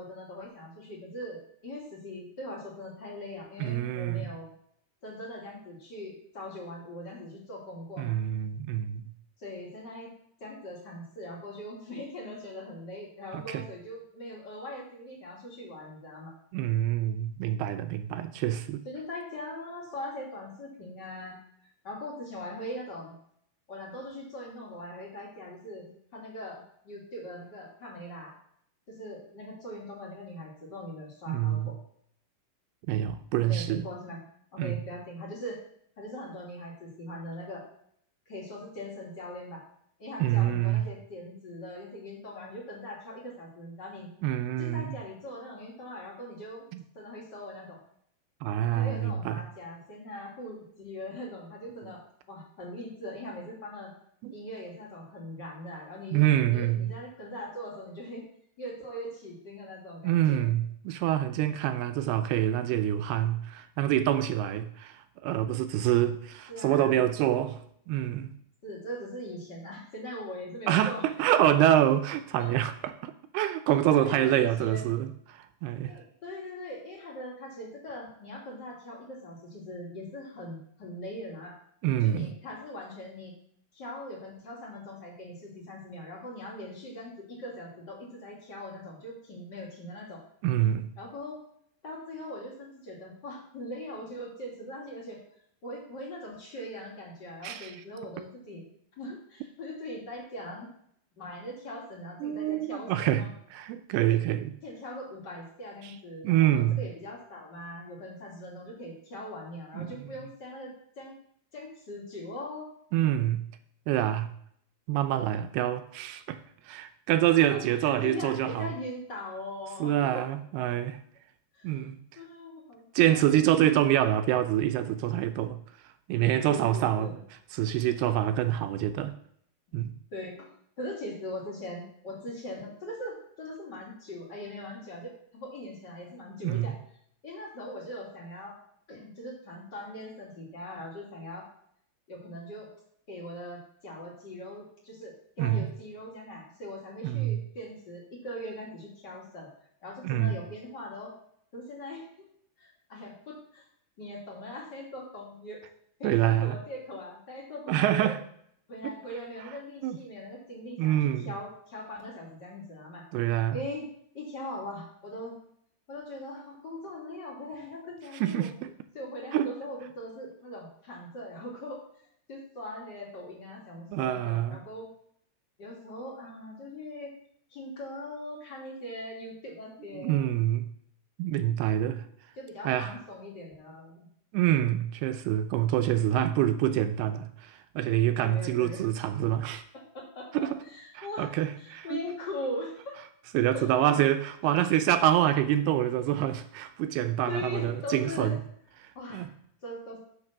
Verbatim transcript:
真的都会想要出去，可是因为实习对我来说真的太累了，因为我没有真正的这样子去朝九晚五这样子去做工过嘛，嗯嗯，所以现在这样子的尝试，然后就每天都觉得很累，然后所以就没有额外的精力想要出去玩，你知道吗？嗯，明白的，明白，确实，所以就在家刷那些短视频啊，然后之前我还会那种，我懒惰就去做运动，我还会在家就是看那个 YouTube 的那个帕梅拉，就是那个做运动的那个女孩子，不知道你有没有刷到嗯，过？没有，不认没有听识，过是吗？OK，不嗯要紧，她就是她就是很多女孩子喜欢的那个，可以说是健身教练吧，因为她教很多那些嗯减脂的一些运动啊，你就跟着她跳一个小时，然后你就在家嗯里做那种运动啊，然后你就真的会瘦的那种。还啊，有那种马明白，甲线啊、腹肌的那种，他就真的哇很励志的，因为他每次放的音乐也是那种很燃的啊然后你就你就你嗯嗯在跟着他做的时候，你就会越做越起劲的那种感觉。嗯，不错啊，很健康啊，至少可以让自己流汗，让自己动起来，呃，不是只是是什么都没有啊，做，嗯，是这只是以前啊，现在我也是没有做，哦 no，惨了，工作都太累了，真的是，以前哎，对对对，因为他的他其实这个你要跟着他跳一个小时，其实也是很很累的啦。就你嗯他是完全你跳有可能跳三分钟才给你休息三十秒，然后你要连续这样子一个小时都一直在跳的那种，就停没有停的那种。嗯然后到最后我就甚至觉得哇很累啊，我觉得我坚持不下去，而且我会我会那种缺氧的感觉啊。然后所以之后我都自己我就自己在家买那个跳绳，然后自己在家跳绳，OK，哦。可就以可以，一天跳个五百下这样子，然后这个也嗯比较少嘛，有可能三十分钟就可以跳完了，然后就不用嗯像那个这样这样持久哦。嗯，对啊，慢慢来啊，不要跟着自己的节奏来去做等一下就好。等一下晕倒是哦。啊，哎，嗯，嗯，好坚持去做最重要的啊，不要只是一下子做太多，你每天做少少，是是，持续去做反而更好，我觉得。嗯对。可是其实我之前我之前这个是真的是蛮久，哎也没有蛮久啊，就差不多一年前啊，也是蛮久一下。嗯因为那时候我就有想要就是想锻炼身体，想要然后就想要有可能就给我的脚的肌肉就是给它有嗯肌肉这样啊，所以我才会去嗯坚持一个月这样子去挑绳，然后就真的有嗯变化的哦。可是现在哎呀不，你也懂啊，现在做工有对又是什么啦，借口啊？现在做工就有回来回来没有那个力气，没有那个精力想要去嗯，挑挑半个小时这样子啊嘛。对啦，因为一挑啊哇，我都我都觉得啊工作很累啊，我回来还要更加做，所以我回来很多时候我就真的是那种躺着，然后过后就刷那些抖音啊、小红书那种，然呃，后有时候啊就去听歌咯，看一些 YouTube 那些，嗯，明白的。就比较放哎呀，松一点的。嗯，确实，工作确实它不不简单的，而且你又刚进入职对对，场是吗哇，？OK，命苦。所以要知道那些哇那些下班后还可以运动的，真是很不简单的，他们的对，都是精神。哇，嗯这都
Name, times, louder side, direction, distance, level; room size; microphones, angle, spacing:
voice 1, 0.0-4.5 5.0-8.2 9.4-10.1 10.4-16.3 18.8-21.4 21.8-23.2 23.7-28.3 28.9-31.8 33.4-34.2 34.5-35.6 36.0-37.6 38.3-39.6 40.0-44.1 44.6-46.7 46.9-47.8 48.7-52.0 52.3-53.9 54.3-58.2 58.6-60.5 66.5-67.0 68.6-71.0 71.3-71.4 72.4-72.6 73.9-74.8 75.9-81.5 82.0-83.3 83.7-90.2 91.0-91.4 91.8-95.2 95.6-98.7 99.0-100.7 101.2-103.3 104.1-104.2 104.6-111.1 111.5-112.7 117.3-120.2 121.5-121.7 122.2-123.4 126.5-127.2 130.1-130.5 130.8-136.7 137.2-138.6 138.9-141.5 142.1-142.7 143.1-149.5 149.8-151.1 151.5-152.1 152.6-153.6 154.0-155.6 156.0-158.1 158.7-161.0 161.2-163.0 163.5-163.9 164.1-165.4 165.9-168.5 168.9-171.8 172.3-174.9 175.6-177.1 177.5-180.2 182.4-184.1 188.2-188.8 189.7-191.3 191.6-193.0 193.5-193.7 197.3-198.3 198.9-199.3 199.6-200.0, left 1 dB, 30° left, 2.4 m, -41 dB
voice 2, 3.6-4.3 8.0-9.1 13.3-13.6 16.5-18.8 31.3-31.7 32.9-33.8 34.6-34.8 40.2-40.9 44.2-45.0 46.7-46.8 48.4-49.4 51.7-51.9 54.2-54.4 56.1-56.9 60.0-64.9 65.2-67.6 67.9-68.3 70.7-76.0 81.8-82.3 90.4-90.9 97.4-97.7 102.2-103.3 103.5-104.5 106.2-106.8 109.7-110.1 112.9-113.4 113.9-114.3 114.9-116.4 116.7-118.7 119.8-121.0 121.6-122.0 123.0-125.6 126.1-127.2 127.5-129.1 129.7-129.9 136.4-136.8 145.4-145.7 147.0-147.4 150.0-150.4 156.0-156.6 157.7-158.2 158.8-159.0 159.8-160.0 160.8-161.3 163.1-163.6 168.2-168.7 169.3-169.5 173.9-174.6 179.9-180.7 181.2-182.0 182.6-182.9 184.3-189.6 190.3-190.6 191.0-192.0 193.3-198.4 198.8-199.3, right 12 dB, 85° right, 2.7 m, -26 dB
7.6 x 5.9 x 6.6 m
omnidirectional pair, 4.6 m